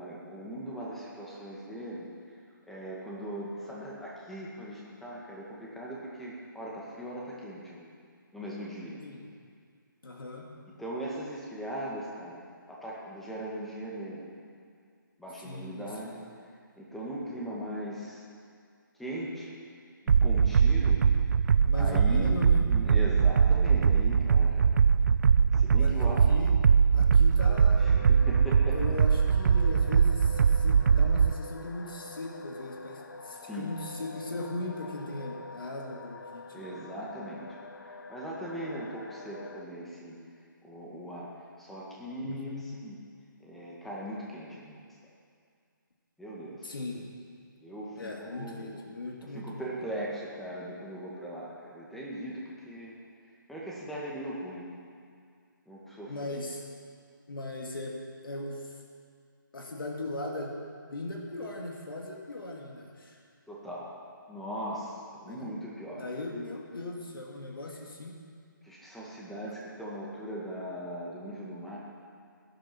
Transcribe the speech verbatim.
O mundo lá das situações dele, é quando sabe, aqui quando a gente tá, cara, é complicado porque hora tá frio, hora tá quente, né? No mesmo dia. Então essas resfriadas, cara, ataca, gera alergia nele, baixa imunidade. Então num clima mais quente e contido, mais aí, ameno, né? Exatamente, aí, cara. Se bem que eu acho. Aqui tá. Eu acho que às vezes dá uma sensação de muito seco, às vezes, mas sim. Muito seco. Isso é ruim pra quem tem asma, bronquite. Exatamente. Mas lá também é um pouco seco também, assim, o, o ar. Só que, assim, é, cara, é muito quente, né? Meu Deus. Sim. Eu fico, é, muito quente, muito, eu fico muito perplexo, cara, quando eu vou pra lá, cara. Eu até evito porque. Primeiro que a cidade é meio ruim. Não sofro. Mas. Mas é, é o, a cidade do lado é ainda pior, né? Foz é pior ainda. Total. Nossa, muito pior. Aí, meu Deus do céu, um negócio assim. Acho que são cidades que estão na altura da, do nível do mar.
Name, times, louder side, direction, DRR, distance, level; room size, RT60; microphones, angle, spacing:
voice 1, 0.0-2.1 2.7-7.9 8.3-9.0 10.8-12.4 12.7-14.3 15.2-16.2 16.8-18.2 19.0-19.5 20.1-21.1 21.7-22.4 22.7-24.8 25.5-26.2 27.8-28.8 30.5-30.6 33.5-33.7 36.5-40.2 40.6-43.0 43.4-44.9 46.2-46.7 47.6-48.8 49.2-53.0 53.5-54.7 55.7-56.3 63.5-63.9 64.3-66.0 68.6-71.8, right 1 dB, ahead, -5 dB, 1.9 m, -39 dB
voice 2, 10.0-10.5 15.4-16.2 17.2-17.4 21.6-22.6 25.7-26.6 26.9-27.9 28.7-36.7 42.2-42.7 46.6-47.1 48.0-49.7 56.1-56.6 57.3-58.0 58.2-58.8 59.5-60.5 60.9-63.2 65.2-65.5 66.0-68.2, left 2 dB, 80° left, 0 dB, 2.6 m, -38 dB
sound 1, 20.1-31.3, right 6 dB, 55° right, 0.4 m, -22 dB
sound 2, 27.4-39.7, left 3 dB, 60° left, 1.2 m, -46 dB
17.5 x 10.5 x 6.2 m, 2.2 s
hypercardioid pair, 160°, 11 cm